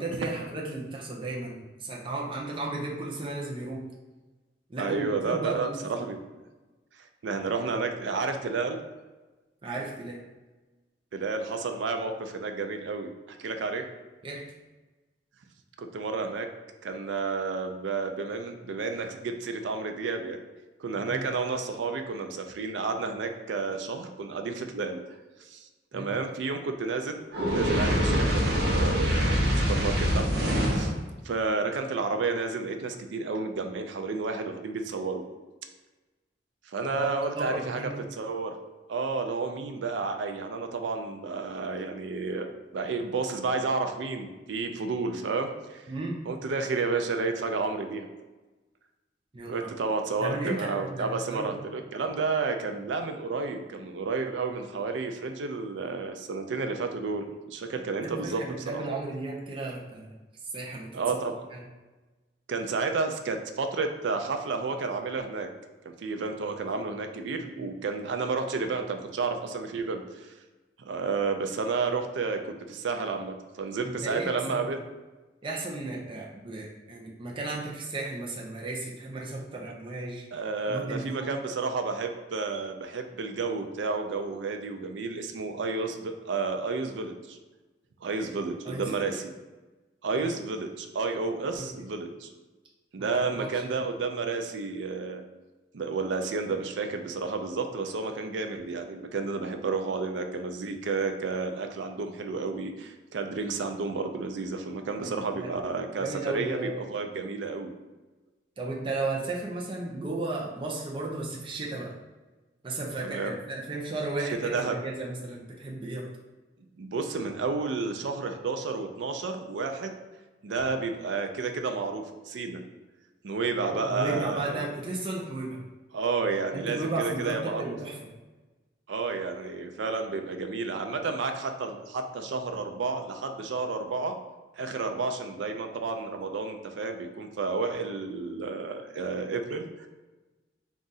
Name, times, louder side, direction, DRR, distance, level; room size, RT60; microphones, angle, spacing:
voice 1, 0.0-3.8 4.7-6.1 9.6-10.2 14.2-14.4 21.0-21.3 25.9-26.1 37.0-37.1 37.3-38.1 45.9-46.2 49.3-49.7 50.2-51.6 58.0-60.1 60.5-61.2 61.5-61.6 67.4-67.7 73.8-74.7 75.4-80.2 80.7-81.3 88.2-88.3 88.7-89.1 90.1-90.3 91.6-91.7 93.0-93.8 105.0-105.5 106.0-106.8 108.6-111.9 112.6-116.1 123.7-125.6 126.5-128.0, right 2 dB, 30° right, -3 dB, 0.6 m, -35 dB
voice 2, 4.8-6.2 7.2-8.8 11.1-13.9 15.8-16.5 16.8-20.4 20.8-25.0 25.4-25.7 25.9-27.2 27.5-30.9 31.2-35.2 36.7-38.6 38.9-45.8 46.3-48.1 49.4-58.4 58.7-58.8 60.9-61.3 62.5-65.5 65.9-70.3 70.8-74.8 80.3-87.4 88.0-89.2 90.0-92.3 92.9-95.2 95.7-107.7 113.0-113.4 114.4-114.8 116.8-119.9 120.4-122.6 123.2-124.7 125.9-127.8 128.9-134.2 134.6-139.9, right 4 dB, 90° right, 6 dB, 0.4 m, -31 dB
Fire, 27.3-31.0, equal, 65° right, 0.8 m, -25 dB
3.7 x 2.4 x 4.0 m, 1.2 s
head